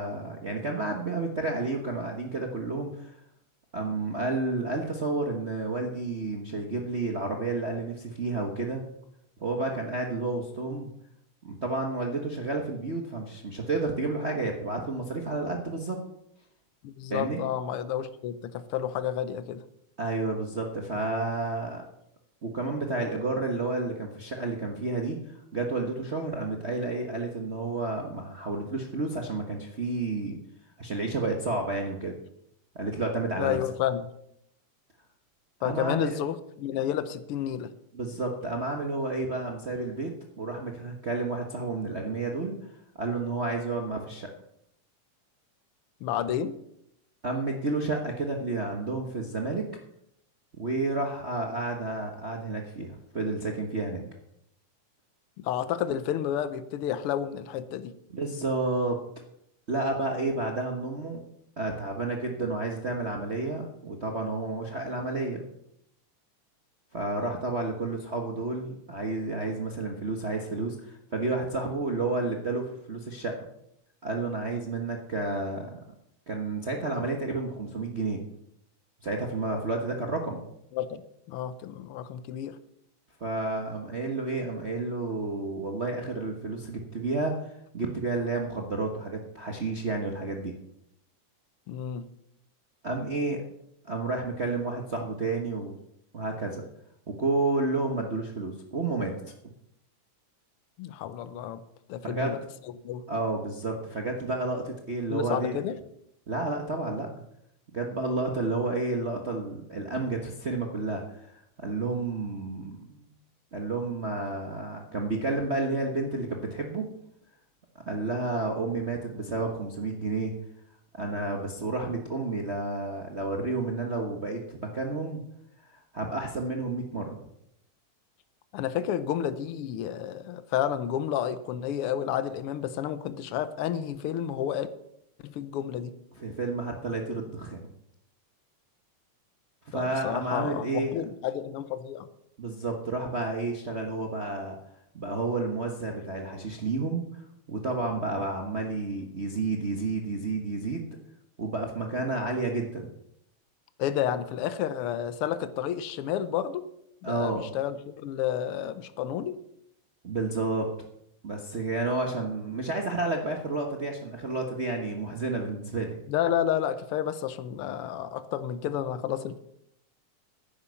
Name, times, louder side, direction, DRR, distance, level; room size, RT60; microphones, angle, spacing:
voice 1, 0.0-3.2 3.7-8.8 9.4-10.9 11.4-16.0 17.1-17.5 20.0-21.9 22.4-25.2 25.5-30.3 30.8-32.2 32.7-33.6 35.6-36.2 37.9-42.6 43.0-44.3 47.2-49.6 50.6-54.0 58.1-59.0 59.7-61.2 61.6-65.4 66.9-73.4 74.0-75.8 76.3-78.2 79.0-80.4 83.2-90.5 92.8-93.4 93.8-95.7 96.1-96.6 97.1-99.1 102.0-102.3 103.1-105.6 106.3-107.1 107.7-113.1 113.5-116.9 117.9-120.3 120.9-125.2 125.7-127.2 136.2-137.6 139.6-140.9 142.4-144.5 144.9-147.2 147.5-150.9 151.4-152.9 157.0-157.5 160.0-160.7 161.2-166.0, right 3 dB, 70° right, 1 dB, 0.6 m, -31 dB
voice 2, 16.8-19.6 33.4-34.1 35.6-37.7 46.0-46.6 55.4-57.9 80.7-82.6 91.7-92.1 100.8-101.6 101.9-102.4 102.8-103.0 105.1-105.8 128.5-134.7 135.2-135.9 139.7-142.1 153.8-156.7 157.0-159.3 166.1-169.4, left 10 dB, 75° left, 12 dB, 1.3 m, -30 dB
10.5 x 9.8 x 6.9 m, 0.77 s
omnidirectional pair, 3.4 m